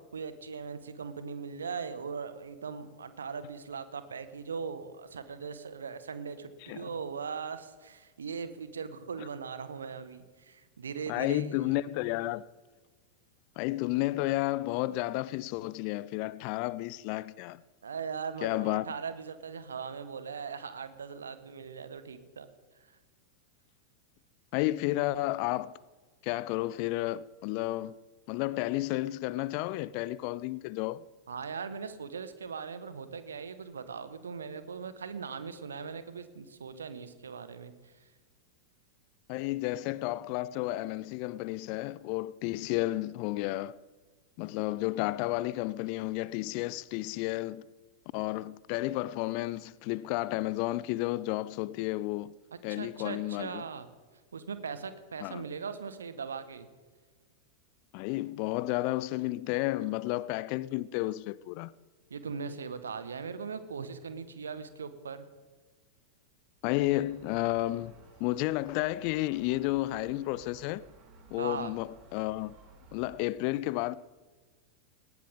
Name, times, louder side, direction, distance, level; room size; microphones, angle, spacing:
voice 1, 0.1-11.8 17.8-22.5 22.9-23.0 31.3-37.9 52.7-53.9 54.3-56.7 62.1-65.3 71.4-71.7, right 6 dB, 70° right, 1.5 m, -39 dB
voice 2, 11.1-12.4 13.6-17.6 18.4-18.9 24.5-25.7 26.2-28.0 28.3-31.0 39.3-43.8 44.4-47.6 48.1-52.4 52.6-53.6 55.2-55.5 57.9-61.7 66.6-67.9 68.2-70.8 71.3-72.6 72.9-73.9, left 17 dB, 45° left, 0.5 m, -32 dB
Gull seagull, 66.7-73.3, right 2 dB, 40° right, 4.4 m, -56 dB
19.0 x 18.5 x 3.8 m
figure-of-eight pair, 90°, 0 cm